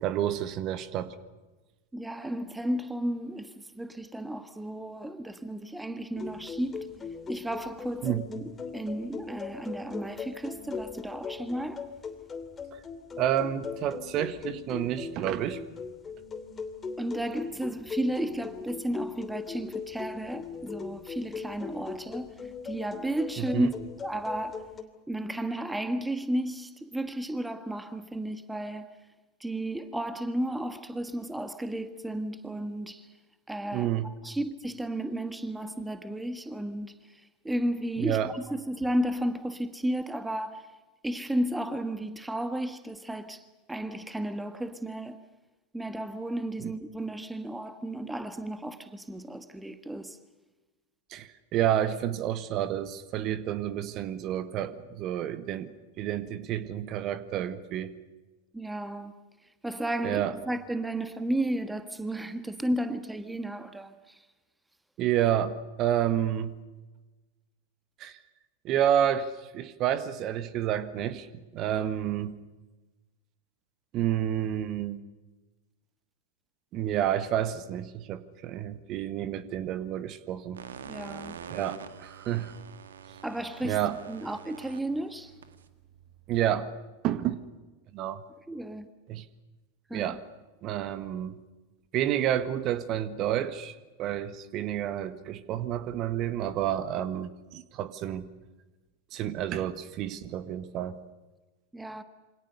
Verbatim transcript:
da los ist in der Stadt. Ja, im Zentrum ist es wirklich dann auch so, dass man sich eigentlich nur noch schiebt. Ich war vor kurzem in, äh, an der Amalfiküste. Warst du da auch schon mal? Ähm, tatsächlich noch nicht, glaube ich. Und da gibt es ja so viele, ich glaube ein bisschen auch wie bei Cinque Terre, so viele kleine Orte, die ja bildschön mhm. sind, aber man kann da eigentlich nicht wirklich Urlaub machen, finde ich, weil die Orte nur auf Tourismus ausgelegt sind und äh, mhm. man schiebt sich dann mit Menschenmassen da durch und irgendwie, ja. ich weiß, dass das Land davon profitiert, aber ich finde es auch irgendwie traurig, dass halt eigentlich keine Locals mehr, mehr da wohnen in diesen wunderschönen Orten und alles nur noch auf Tourismus ausgelegt ist. Ja, ich finde es auch schade. Es verliert dann so ein bisschen so, so Identität und Charakter irgendwie. Ja. Was sagen, ja. was sagt denn deine Familie dazu? Das sind dann Italiener, oder? Ja, ähm, ja, ich, ich weiß es ehrlich gesagt nicht. Ähm, mh, ja, ich weiß es nicht. Ich habe irgendwie nie mit denen darüber gesprochen. Ja. Ja. Aber sprichst ja. du dann auch Italienisch? Ja, genau. Cool. Ich Ja, ähm, weniger gut als mein Deutsch, weil ich es weniger halt gesprochen habe in meinem Leben, aber ähm, trotzdem zim- also fließend auf jeden Fall. Ja,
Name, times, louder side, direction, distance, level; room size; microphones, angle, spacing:
voice 1, 0.0-1.1 8.0-8.2 12.7-12.8 13.2-15.6 23.5-23.7 33.7-34.1 38.0-38.3 46.6-46.7 51.1-55.7 56.0-58.0 60.0-60.3 65.0-66.5 68.0-68.2 68.6-71.3 71.5-72.4 73.9-75.0 76.7-80.6 81.5-82.6 83.6-84.0 86.3-86.7 87.0-87.4 87.9-88.2 89.1-89.2 89.9-90.2 90.6-91.4 91.9-98.3 99.1-101.0, right 11 dB, 35° right, 1.6 m, -29 dB
voice 2, 1.9-6.9 7.3-11.9 17.0-23.7 24.0-24.7 25.1-29.0 29.4-33.1 33.5-40.8 41.0-45.2 45.7-50.2 58.5-59.2 59.6-64.2 80.9-81.4 83.2-85.3 88.5-88.9 89.9-90.2 101.7-102.0, right 1 dB, 5° right, 1.5 m, -33 dB
sound 1, 6.1-24.8, left 5 dB, 20° left, 3.0 m, -40 dB
sound 2, 80.5-86.6, right 7 dB, 65° right, 1.8 m, -46 dB
28.0 x 25.5 x 6.8 m
figure-of-eight pair, 90°, 0 cm